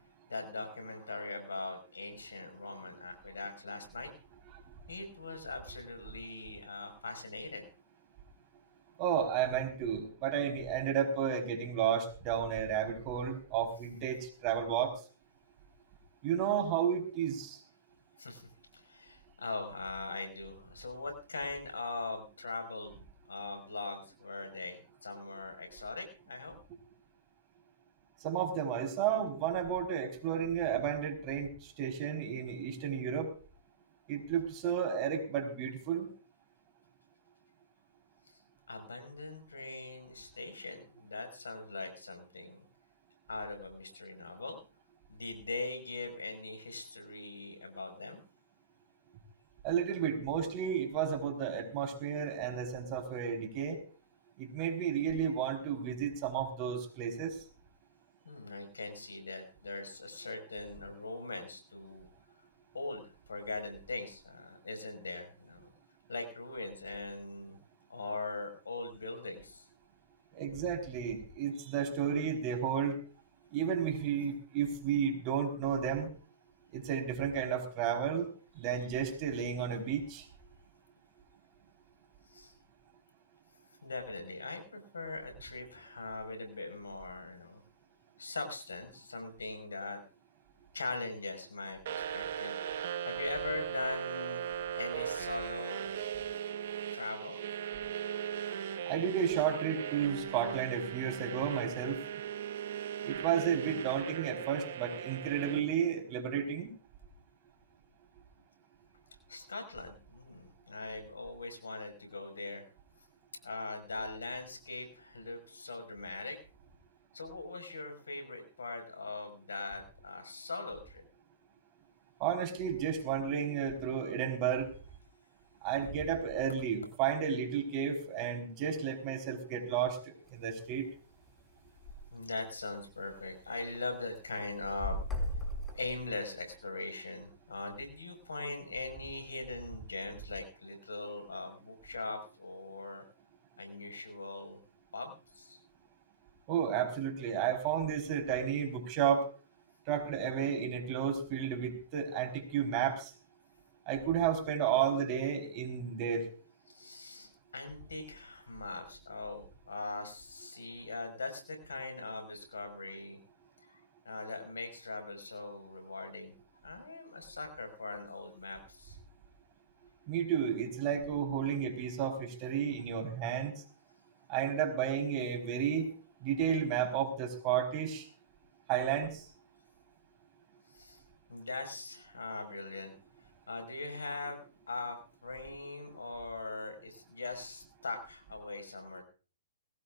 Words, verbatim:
That documentary about ancient Roman aqueducts last night, it was absolutely uh, fascinating. Oh, I meant to, but I ended up uh, getting lost down a rabbit hole of vintage travel blogs. You know how it is. Oh, uh, I do. So, what kind of travel uh, blogs were they? Some were exotic, I hope. Some of them I saw one about uh, exploring an abandoned train station in Eastern Europe. It looked so eric but beautiful. Abandoned train station. That sounds like something out of a mystery novel. Did they give any history about them? A little bit. Mostly it was about the atmosphere and the sense of uh, decay. It made me really want to visit some of those places. Hmm, I can see that there's a certain romance to old, forgotten things, uh, isn't there? You know, like ruins and or old buildings. Exactly. It's the story they hold. Even if we, if we don't know them, it's a different kind of travel than just laying on a beach. Definitely, I prefer a trip uh, with a bit more, you know, substance, something that challenges my perspective. Have you ever done any solo travel? I did a short trip to Scotland a few years ago myself. It was a bit daunting at first, but incredibly liberating. Scotland. Hmm, I've always wanted to go there. Uh, the landscape looks so dramatic. So, what was your favorite part of that uh, solo trip? Honestly, just wandering uh, through Edinburgh, I'd get up early, find a little cave, and just let myself get lost in the street. That sounds perfect. I love that kind of aimless exploration. Uh, did you find any hidden gems like little uh, bookshops or unusual pubs? Oh, absolutely. I found this uh, tiny bookshop tucked away in a close field with uh, antique maps. I could have spent all the day in there. Antique maps. Oh, uh, see, uh, that's the kind of discovery uh, that makes travel so rewarding. I'm a sucker for an old maps. Me too. It's like uh, holding a piece of history in your hands. I ended up buying a very detailed map of the Scottish Highlands. That's uh, brilliant. Uh, do you have a frame or it's just stuck away somewhere?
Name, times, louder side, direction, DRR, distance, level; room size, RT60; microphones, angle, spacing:
voice 1, 0.3-4.1 4.9-7.7 18.2-26.6 38.3-38.4 38.7-42.6 43.3-44.6 45.1-48.2 58.3-62.1 62.7-65.7 66.1-67.6 67.9-69.7 82.3-82.5 83.8-87.6 88.2-90.0 90.7-92.6 93.0-94.4 94.8-95.9 96.9-97.4 109.3-112.6 113.4-116.4 117.1-121.0 132.1-135.0 135.7-143.0 143.6-144.6 144.9-145.6 156.7-163.2 163.6-163.8 164.1-166.3 166.6-169.0 180.7-181.0 181.3-182.9 183.5-189.0, left 3 dB, 90° left, 5 dB, 5.4 m, -41 dB
voice 2, 9.0-14.9 16.2-17.6 28.2-31.5 31.8-33.3 34.1-36.1 49.6-53.8 54.4-57.4 70.3-73.0 73.5-76.1 76.7-78.3 78.6-80.2 98.9-102.0 103.0-106.7 122.2-124.7 125.6-130.0 130.3-130.9 146.5-149.3 149.9-153.1 153.9-156.2 170.1-173.5 174.3-175.9 176.2-178.0 178.7-179.3, right 8 dB, 35° right, 6 dB, 4.4 m, -32 dB
sound 1, 91.9-105.6, right 9 dB, 60° right, 1.5 m, -38 dB
sound 2, 130.3-130.5 131.0-131.1 131.3-131.4 131.6-132.0 132.6-132.7 133.1-133.8 134.1-136.4, left 1 dB, 10° left, 5.0 m, -36 dB
21.0 x 17.5 x 2.5 m, 0.36 s
hypercardioid pair, 130°, 0 cm